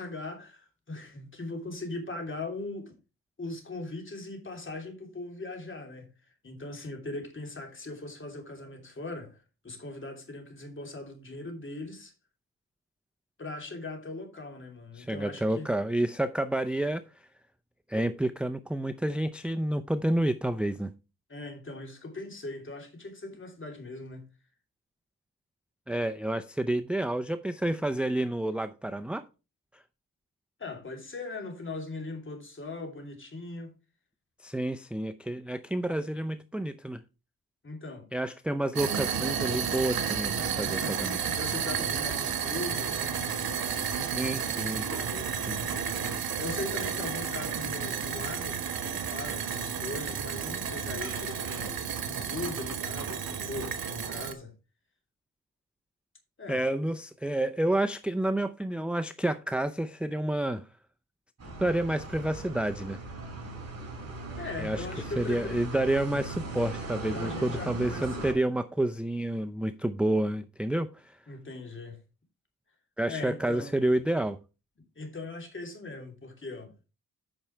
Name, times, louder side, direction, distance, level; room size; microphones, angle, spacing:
voice 1, 0.0-2.9 3.4-12.1 13.4-15.7 21.3-24.2 30.6-33.7 37.6-38.1 40.6-41.1 41.3-43.2 43.6-44.2 44.9-45.3 46.4-48.6 48.9-54.5 56.4-56.6 64.4-65.6 67.1-68.3 71.3-72.0 73.1-73.7 74.9-76.7, left 2 dB, 35° left, 3.1 m, -40 dB
voice 2, 15.0-17.0 17.9-20.9 25.9-29.2 34.4-37.0 38.1-41.2 44.2-44.9 45.5-45.6 56.5-60.7 61.6-63.0 64.6-64.9 65.2-71.2 73.0-74.4, right 1 dB, 5° right, 0.5 m, -29 dB
sound 1, 38.8-54.3, right 7 dB, 80° right, 1.5 m, -32 dB
creaking floor, 43.4-43.7 44.2-44.3 44.7-45.1 45.7-46.3 46.8-47.2 47.9-48.1 48.6-49.3 49.6-50.3 50.7-54.2, right 4 dB, 60° right, 3.5 m, -47 dB
sound 2, 61.4-68.3, right 2 dB, 45° right, 5.2 m, -38 dB
8.9 x 6.2 x 4.5 m
cardioid pair, 90°, 36 cm